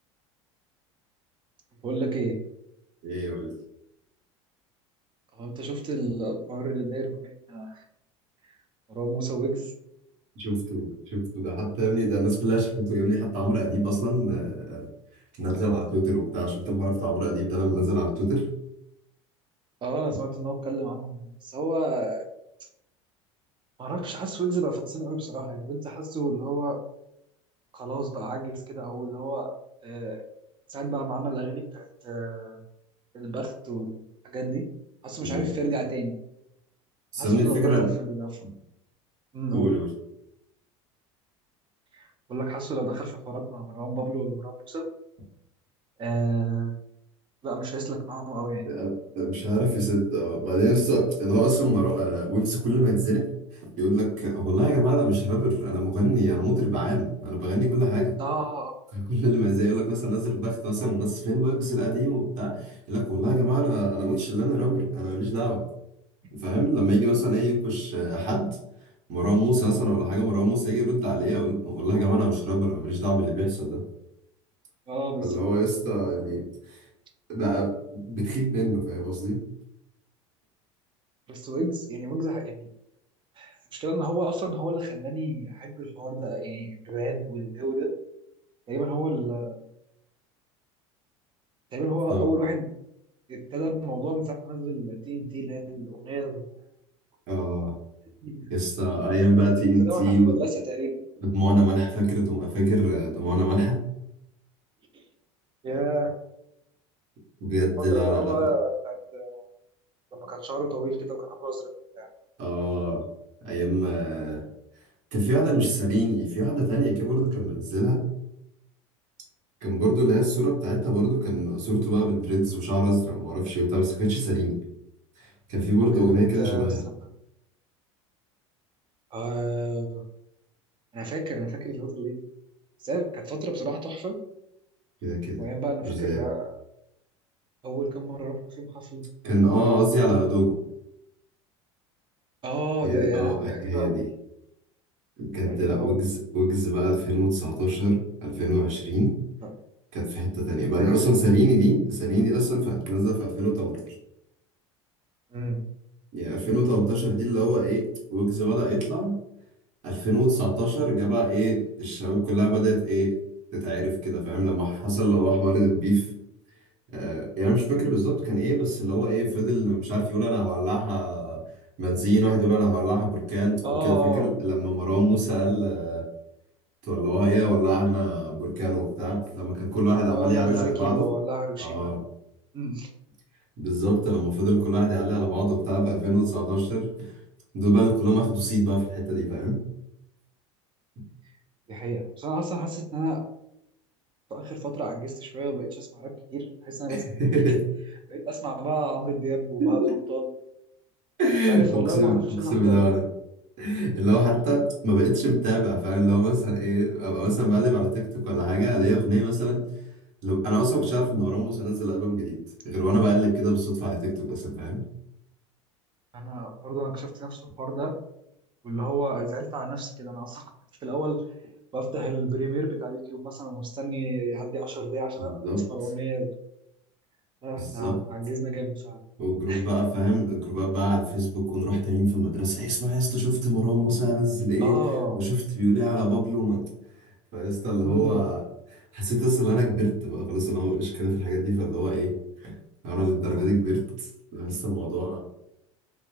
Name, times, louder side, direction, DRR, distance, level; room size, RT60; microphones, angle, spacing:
voice 1, 1.8-2.4 5.3-7.8 8.9-9.7 19.8-22.3 22.6-22.7 23.8-26.8 27.7-29.5 29.8-30.2 30.7-32.6 33.1-34.0 34.2-34.7 35.0-36.2 37.2-38.4 39.3-39.8 41.9-44.9 46.0-46.7 47.4-48.7 58.2-58.7 74.9-75.4 81.3-82.7 83.4-87.9 88.7-89.6 91.7-92.6 93.3-96.4 98.2-98.5 99.8-101.0 104.9-105.0 105.6-106.1 107.8-109.5 110.1-112.1 126.0-127.0 129.1-130.0 130.9-132.2 132.8-134.2 135.4-136.6 137.6-139.0 142.4-144.1 145.4-146.0 149.4-149.5 150.8-151.1 155.3-155.6 173.6-174.3 180.1-181.9 182.5-182.9 191.7-193.2 194.3-197.2 197.5-197.6 198.1-200.3 201.5-202.9 216.1-218.0 218.6-220.4 220.8-221.3 221.7-225.4 225.7-226.3 227.4-229.0 229.5-229.7 234.6-235.2 237.7-238.3, right 2 dB, 30° right, 5 dB, 0.5 m, -31 dB
voice 2, 3.0-3.5 10.4-14.9 15.4-18.5 35.2-35.5 37.1-37.9 38.4-38.5 39.5-39.9 48.6-53.3 53.8-58.1 58.9-65.6 66.3-68.6 69.1-73.8 75.2-76.4 76.7-76.8 77.3-79.4 92.1-92.3 97.3-97.7 98.5-100.4 101.2-103.8 107.4-108.5 112.4-113.0 113.4-114.4 115.1-118.0 119.6-124.6 125.2-126.8 135.0-135.5 135.8-136.2 139.2-140.6 142.8-144.0 145.2-149.1 149.9-153.9 156.1-159.2 159.8-163.1 163.5-166.0 166.9-171.4 171.8-176.1 176.9-181.1 181.6-182.0 183.6-187.1 187.5-189.6 196.9-197.6 199.6-199.9 201.2-203.0 203.6-209.7 210.2-212.4 212.6-214.9 225.2-225.6 227.5-228.0 229.2-234.8 235.1-236.6 237.3-238.4 238.7-242.1 242.4-242.5 242.8-244.1 244.3-245.2, right 1 dB, 50° right, -2 dB, 1.0 m, -24 dB
2.9 x 2.0 x 2.2 m, 0.82 s
hypercardioid pair, 80°, 15 cm